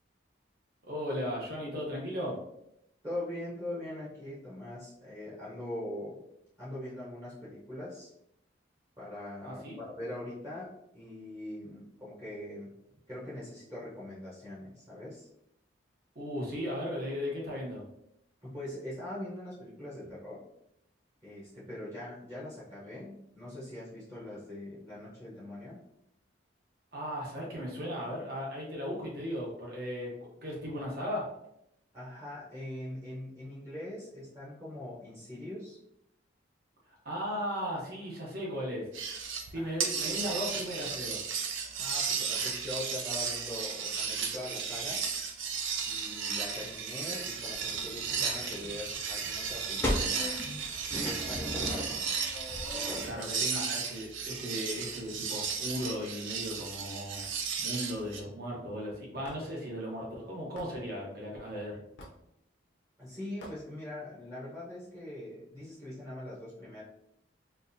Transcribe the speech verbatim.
Hola, Johnny, ¿todo tranquilo? Todo bien, todo bien aquí, Tomás. Eh, ando, ando viendo algunas películas ¿Ah, para, para sí? ver ahorita y como que creo que necesito recomendaciones, ¿sabes? Uh, sí, a ver, ¿de, de qué está viendo? Pues estaba viendo unas películas de terror, este, pero ya, ya las acabé. No sé si has visto las de La Noche del Demonio. Ah, ¿sabés qué me suena? A ver, a- ahí te la busco y te digo, por- eh, ¿qué es tipo una saga? Ajá, en, en, en inglés están como Insidious. Ah, sí, ya sé cuál es. Sí, me, vi- me vi las dos primeras, creo. Ah, pues, pues yo, yo andaba viendo, o sea, me vi toda la saga y la terminé y como que me quedé con ganas de ver alguna otra película de esta época. Claro, que tenga ese, ese, ese tipo oscuro y medio como mundo de los muertos o algo así. Va, no sé si es de los muertos. ¿Cómo, cómo sería que la acabas de ver? Sí, pues mira, la verdad es que dices que viste nada más las dos primeras.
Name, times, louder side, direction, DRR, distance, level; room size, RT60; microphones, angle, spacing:
voice 1, 0.8-2.4 9.4-9.8 16.1-17.9 26.9-30.1 30.4-31.2 37.0-38.8 39.5-41.2 53.0-57.2 57.6-61.8, equal, 50° right, -4 dB, 1.1 m, -36 dB
voice 2, 3.0-6.2 6.6-8.1 9.0-12.8 13.1-15.3 18.4-20.4 21.2-25.8 31.9-35.8 39.5-39.7 41.8-45.0 45.9-50.3 51.0-52.0 52.7-53.2 63.0-66.8, left 1 dB, 15° right, -8 dB, 0.8 m, -42 dB
sound 1, 38.9-39.5 39.8-58.2, right 6 dB, 85° right, 0.5 m, -34 dB
sound 2, 47.5-53.1, left 1 dB, 15° left, 0.6 m, -37 dB
Hammer / Wood, 59.2-59.4 60.5-60.7 62.0-62.3 63.4-63.6, left 1 dB, 75° left, 0.7 m, -46 dB
4.4 x 2.4 x 2.6 m, 0.80 s
head